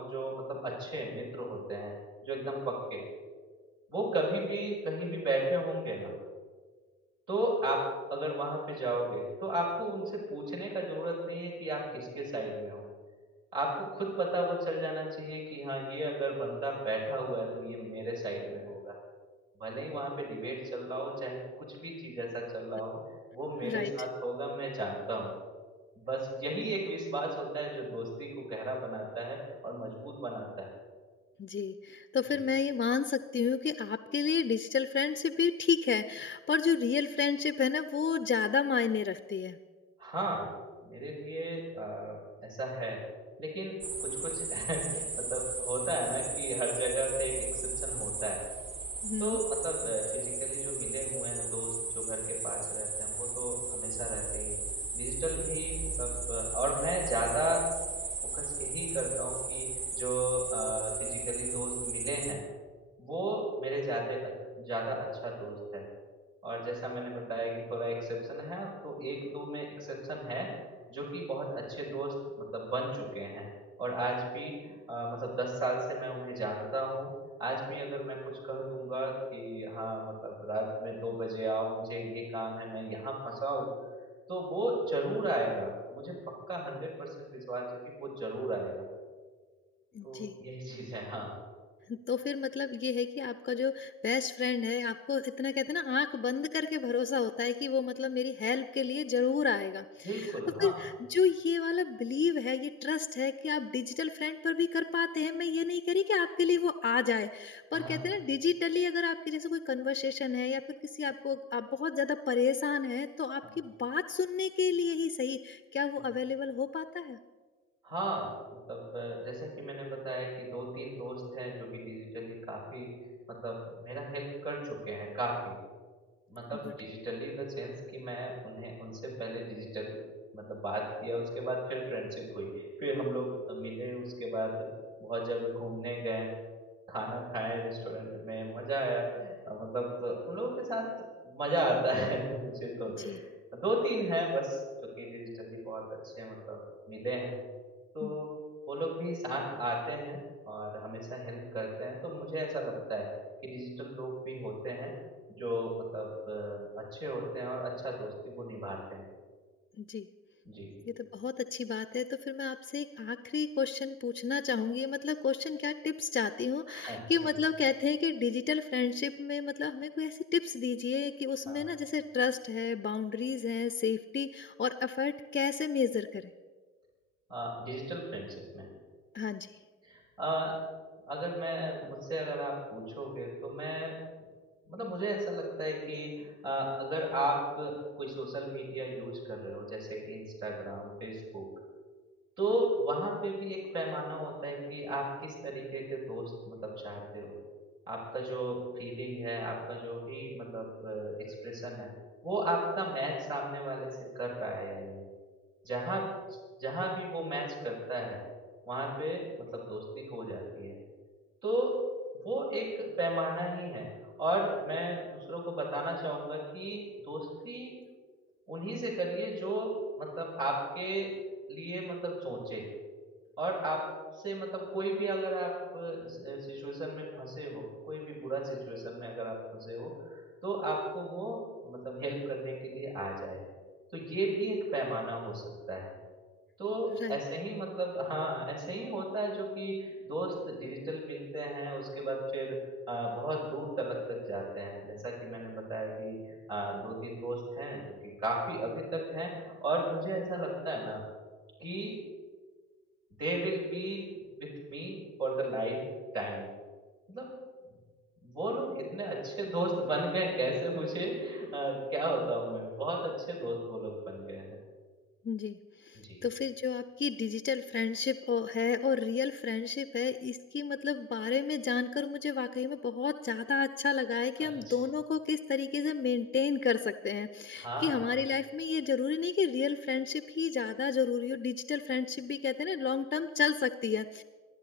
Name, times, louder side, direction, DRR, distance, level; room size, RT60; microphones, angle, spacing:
voice 1, 0.0-1.9 2.2-3.0 3.9-6.1 7.3-12.8 13.5-18.9 19.6-23.0 23.3-25.3 26.0-30.7 40.0-40.5 40.8-42.2 42.4-43.0 43.4-48.4 49.2-54.6 54.9-57.7 58.2-62.4 63.0-64.3 64.6-65.8 66.4-70.5 70.9-73.5 73.8-77.1 77.4-83.7 84.3-88.8 90.0-91.4 100.0-100.7 107.7-108.0 117.8-118.3 118.7-122.9 123.3-125.6 126.3-130.0 130.3-134.7 135.0-136.3 136.9-140.9 141.2-146.6 146.9-147.3 147.9-148.3 148.7-150.2 150.5-153.1 153.4-154.9 155.4-159.0 160.4-160.7 166.7-167.2 171.5-171.6 177.3-178.7 179.8-180.6 181.1-184.0 184.7-191.5 192.4-197.3 197.9-201.9 202.2-205.0 205.6-206.1 206.6-208.2 208.7-210.8 211.4-211.8 212.2-213.9 214.2-217.8 218.5-221.2 221.5-222.7 223.4-223.9 224.1-233.4 233.9-235.9 236.6-242.6 242.9-251.0 251.6-252.0 253.2-254.1 254.4-255.9 256.1-256.5 257.1-257.3 258.2-264.6 265.9-266.2 274.4-274.8 277.6-278.1, right 1 dB, 75° right, -6 dB, 5.7 m, -35 dB
voice 2, 31.4-39.6 49.0-49.4 89.9-90.4 91.9-110.6 110.9-117.2 126.6-126.7 143.0-143.2 148.0-148.2 159.8-160.1 160.8-176.3 179.1-179.5 236.9-237.2 265.2-284.2, left 6 dB, 25° left, 11 dB, 0.7 m, -31 dB
sound 1, 43.8-62.3, right 4 dB, 60° right, 3.4 m, -36 dB
27.0 x 11.5 x 4.2 m, 1.4 s
figure-of-eight pair, 40°, 35 cm